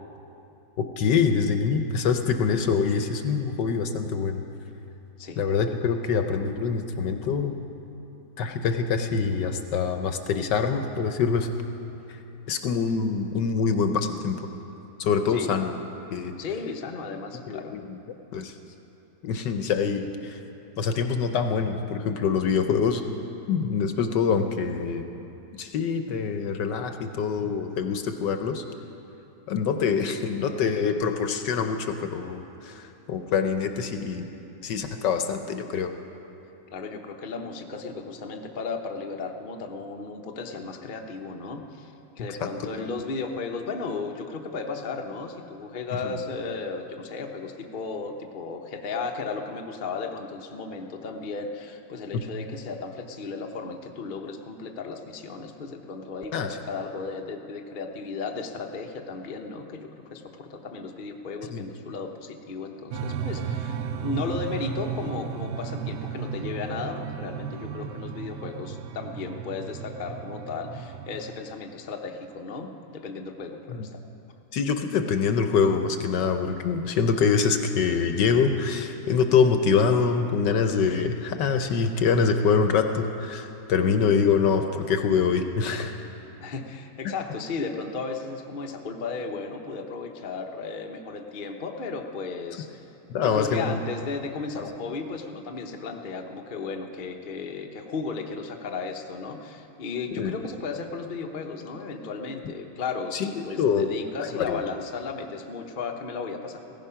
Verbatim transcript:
Ok, desde niño empezaste con eso y ese es un hobby bastante bueno. La Sí. verdad yo creo que aprender un instrumento, casi, casi, casi hasta masterizarlo, por decirlo así, es como un, un muy buen pasatiempo, sobre todo Sí, sano. Que, sí, sano además, claro. pues, si hay pasatiempos no tan buenos, por ejemplo, los videojuegos, después de todo, aunque sí te relaje y todo, te guste jugarlos, no te, no te proporciona mucho, pero como clarinete sí, sí saca bastante, yo creo. Claro, yo creo que la música sirve justamente para, para liberar como tal un, un potencial más creativo, ¿no? Que de Exacto. pronto en los videojuegos, bueno, yo creo que puede pasar, ¿no? Si tú juegas, Ujú. eh, yo no sé, juegos tipo, tipo G T A, que era lo que me gustaba de pronto en su momento también, pues el hecho de que sea tan flexible la forma en que tú logres completar las misiones, pues de pronto ahí Ah, puede sí. sacar algo de, de, de creatividad, de estrategia también, ¿no? Que yo creo que eso aporta también los videojuegos, viendo su lado positivo. Entonces, pues... No lo demerito como, como un pasatiempo que no te lleve a nada, porque realmente yo creo que en los videojuegos también puedes destacar como tal ese pensamiento estratégico, ¿no? Dependiendo del juego, claro está. Sí, yo creo que dependiendo del juego, más que nada, porque siento que hay veces que llego, vengo todo motivado, con ganas de, ah, sí, qué ganas de jugar un rato, termino y digo, no, ¿por qué jugué hoy? Exacto, sí, de pronto a veces es como esa culpa de, bueno, pude aprovechar eh, mejor el tiempo, pero pues yo Nada creo más que que nada. antes de, de comenzar un hobby, pues uno también se plantea como que, bueno, ¿qué, qué, qué jugo le quiero sacar a esto, ¿no? Y yo creo que se puede hacer con los videojuegos, ¿no? Eventualmente, claro, Sí, si de pues te hecho, dedicas hay y la varios. balanza la metes mucho a que me la voy a pasar.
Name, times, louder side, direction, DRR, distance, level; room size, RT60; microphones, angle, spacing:
voice 1, 0.8-4.4 5.4-7.6 8.4-11.5 12.1-12.2 12.5-14.4 15.0-15.7 16.1-16.3 17.5-18.0 18.3-18.6 19.2-20.4 20.8-23.0 23.5-25.0 25.6-28.6 29.5-34.3 34.6-35.9 42.3-42.4 42.7-42.9 46.0-46.1 52.1-52.2 56.3-56.5 61.5-61.6 73.7-73.9 74.5-86.0 93.1-93.7 100.2-100.3 103.1-103.3 103.6-104.0 104.2-104.6, left 6 dB, 65° left, 7 dB, 1.3 m, -25 dB
voice 2, 16.4-17.7 36.7-74.0 83.8-84.1 86.4-92.8 93.2-106.7, left 4 dB, 40° left, 3 dB, 0.7 m, -35 dB
sound 1, 62.9-71.4, right 7 dB, 65° right, 1.1 m, -34 dB
16.5 x 14.5 x 5.7 m, 3.0 s
omnidirectional pair, 2.2 m